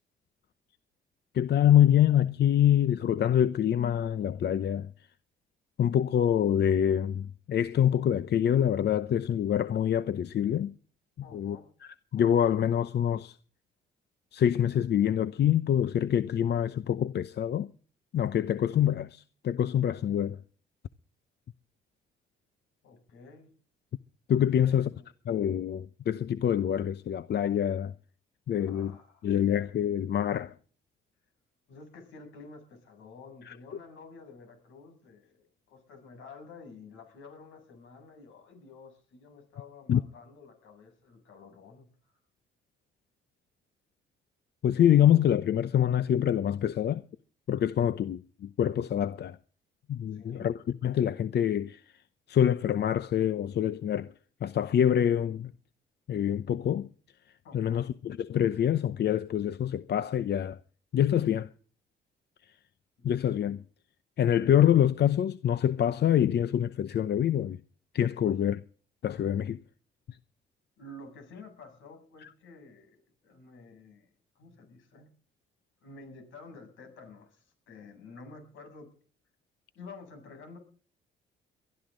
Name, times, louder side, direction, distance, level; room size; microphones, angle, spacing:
voice 1, 1.3-4.9 5.8-10.7 11.3-11.6 12.1-13.3 14.3-17.7 18.1-20.4 24.3-24.9 25.3-27.9 28.5-28.9 29.2-30.5 33.5-33.6 39.9-40.0 44.6-47.0 47.5-49.4 49.9-50.5 50.8-51.8 52.3-54.1 54.4-55.5 56.1-56.9 57.5-60.6 60.9-61.5 63.0-63.6 64.2-67.6 67.9-68.6 69.0-69.6, left 10 dB, 60° left, 0.8 m, -25 dB
voice 2, 11.2-11.7 22.8-23.5 24.5-25.1 28.5-29.4 31.7-42.1 50.1-50.5 57.4-57.9 63.0-63.1 68.2-68.4 70.8-74.1 74.4-75.1 75.8-78.9 79.8-80.6, left 3 dB, 80° left, 7.1 m, -50 dB
22.5 x 12.5 x 3.8 m
cardioid pair, 90°, 20 cm